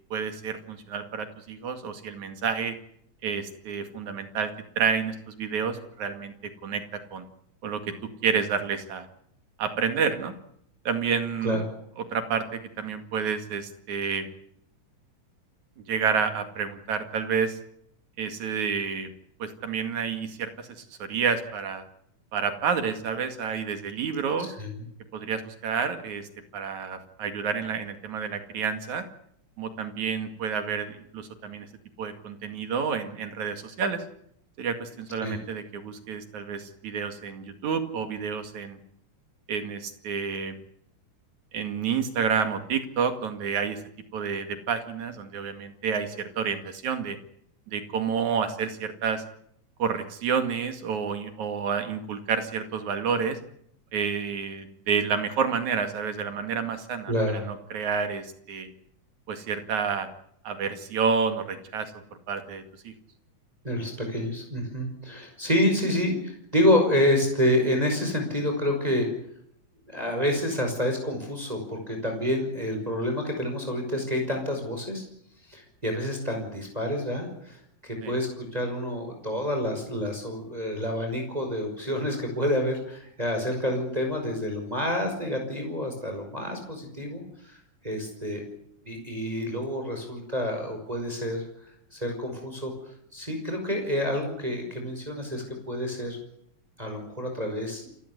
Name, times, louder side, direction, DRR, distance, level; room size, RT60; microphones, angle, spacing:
voice 1, 0.1-2.8 3.2-4.5 4.8-7.3 7.6-9.1 9.6-10.3 10.9-11.6 12.0-14.3 15.9-17.6 18.2-19.1 19.4-21.8 22.3-24.6 25.1-29.1 29.6-31.7 32.0-34.0 34.6-38.8 39.5-40.6 41.5-43.8 44.1-47.2 47.7-49.2 49.8-53.4 53.9-58.7 59.3-60.1 60.4-61.9 62.3-62.9 78.0-78.1, right 6 dB, 70° right, 8 dB, 3.5 m, -29 dB
voice 2, 11.4-11.8 24.6-24.8 35.2-35.4 57.1-57.5 63.6-69.1 69.9-75.0 75.5-87.6 87.8-88.4 88.8-91.4 91.9-92.7 93.1-96.2 96.8-97.9, left 1 dB, 10° right, 3 dB, 5.7 m, -28 dB
28.5 x 15.0 x 9.6 m, 0.71 s
omnidirectional pair, 3.5 m